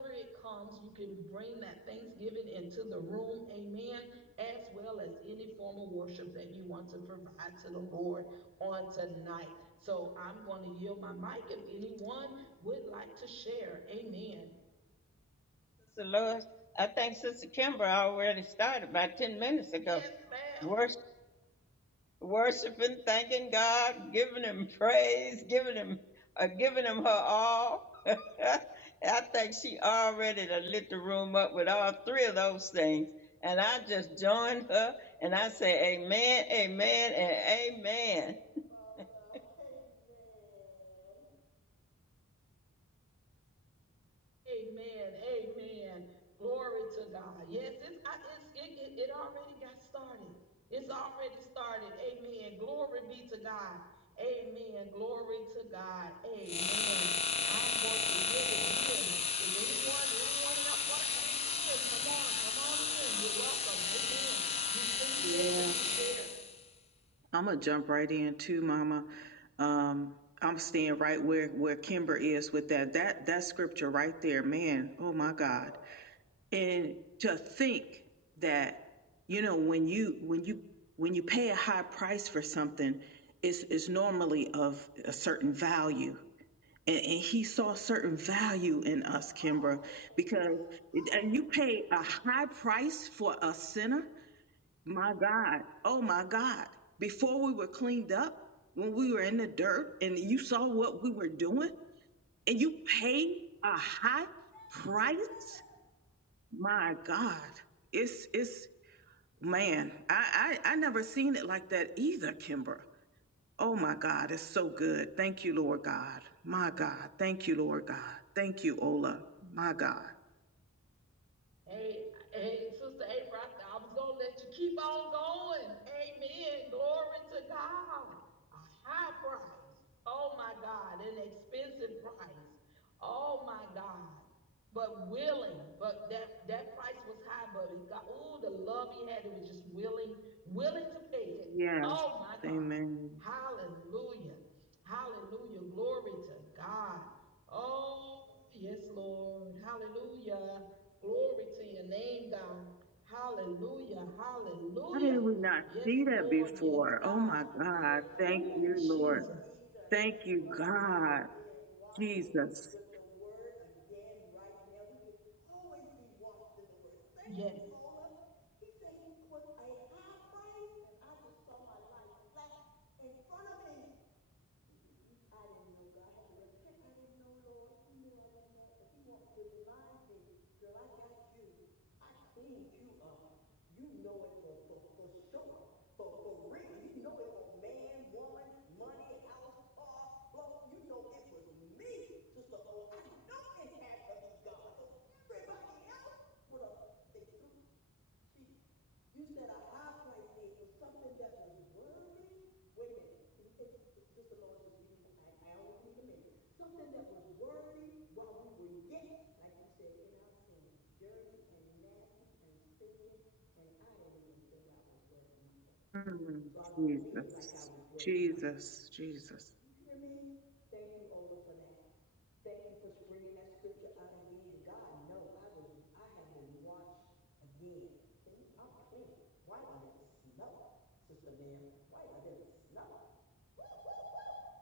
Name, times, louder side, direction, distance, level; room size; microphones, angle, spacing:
voice 1, 0.0-9.5 9.8-14.5 19.8-20.8 44.4-46.0 46.4-50.3 50.7-53.8 54.2-59.1 59.4-64.4 64.7-66.3 121.7-128.2 128.5-129.7 130.0-132.4 133.0-134.2 134.7-140.2 140.4-141.5 141.8-142.8 143.2-144.4 144.8-147.1 147.5-150.6 151.0-152.7 153.1-155.2 155.6-157.4 158.2-159.4 167.3-167.5, right 3 dB, 30° right, 6.1 m, -42 dB
voice 2, 16.0-16.4 16.7-20.0 20.6-20.9 22.2-26.0 26.4-33.1 33.4-38.4, left 2 dB, 10° left, 1.0 m, -31 dB
voice 3, 38.0-41.3 75.5-75.8 89.0-90.6 90.9-91.2 104.5-104.7 105.2-105.6 157.2-162.4 162.7-168.1 168.6-172.5 173.0-173.9 174.7-180.2 180.6-181.6 182.0-183.4 183.7-185.7 186.0-196.2 196.5-196.7 197.1-197.5 198.3-198.5 199.1-202.3 202.7-206.2 206.5-209.1 209.4-213.2 213.6-215.7 216.5-218.4 219.6-220.3 220.7-221.8 222.4-227.0 227.4-227.9 228.3-229.1 229.4-230.6 231.0-233.0 233.6-234.4, equal, 50° left, 6.9 m, -52 dB
sound 1, 56.5-66.6, left 5 dB, 30° left, 1.0 m, -34 dB
voice 4, 65.2-65.8 67.3-70.1 70.4-75.7 76.5-76.9 77.2-77.8 78.4-78.8 79.3-80.6 81.0-86.2 86.9-89.8 90.2-90.6 90.9-94.1 94.9-96.7 97.0-98.3 98.8-101.7 102.5-104.3 104.7-105.3 106.5-107.6 107.9-108.7 109.4-112.8 113.6-120.1 141.5-141.9 142.4-143.2 154.9-159.2 159.9-161.3 162.0-162.5 215.9-216.5 216.8-217.0 218.1-218.6 218.9-219.4, right 4 dB, 45° right, 1.1 m, -33 dB
29.5 x 25.5 x 5.9 m
head